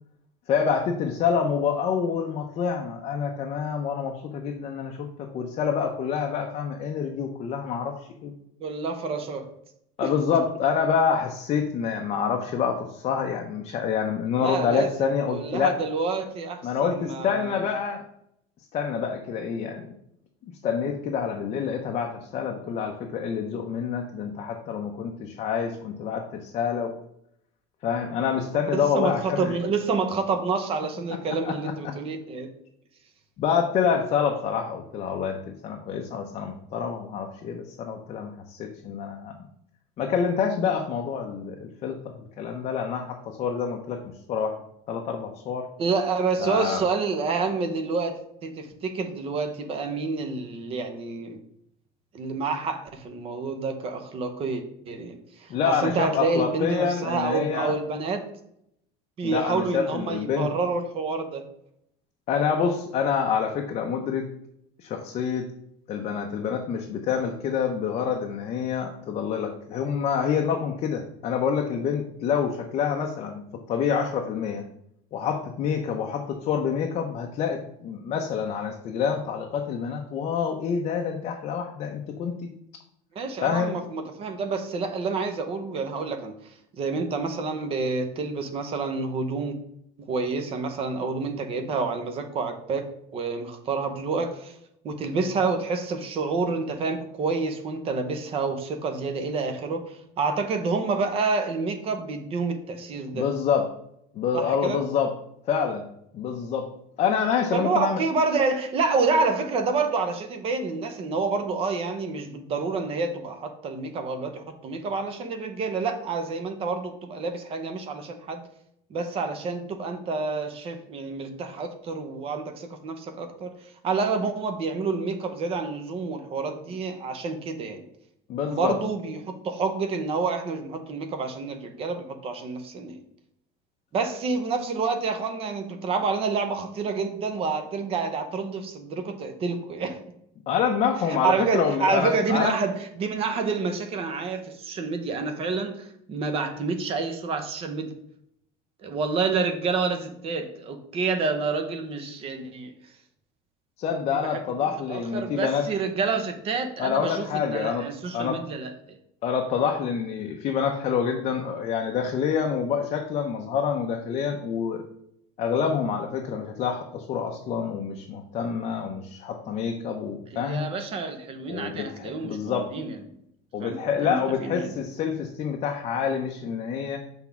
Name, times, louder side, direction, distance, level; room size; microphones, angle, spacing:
voice 1, 0.5-8.3 10.0-15.8 16.6-18.1 18.7-19.9 20.6-26.9 27.8-29.6 31.1-31.2 31.4-31.5 31.8-31.9 33.4-39.3 40.0-44.0 44.3-45.7 46.4-46.8 55.5-57.8 59.2-60.5 62.3-64.2 64.8-65.5 65.9-73.4 73.7-74.6 75.1-82.5 83.4-83.8 103.1-103.7 104.1-105.1 105.5-105.8 106.1-106.7 107.0-108.0 128.3-128.8 140.5-142.5 153.8-155.7 156.8-157.9 158.1-158.4 159.2-164.8 165.4-170.7 171.5-172.7 173.5-177.0, left 7 dB, 30° left, 0.6 m, -27 dB
voice 2, 8.6-9.5 10.0-10.1 14.3-14.9 15.3-17.6 28.7-32.5 45.8-48.1 48.4-51.4 52.1-58.3 59.2-61.4 83.1-86.3 86.8-89.6 90.1-92.9 93.1-94.5 94.8-99.8 100.2-103.2 104.3-104.8 107.5-118.4 118.9-123.5 123.8-127.8 128.4-133.0 133.9-140.0 141.1-148.0 148.8-152.7 154.2-154.4 154.9-158.7 170.3-173.0 173.6-174.1 174.4-174.7, right 4 dB, 30° right, 0.8 m, -28 dB
6.0 x 3.5 x 5.8 m
cardioid pair, 165°, 20 cm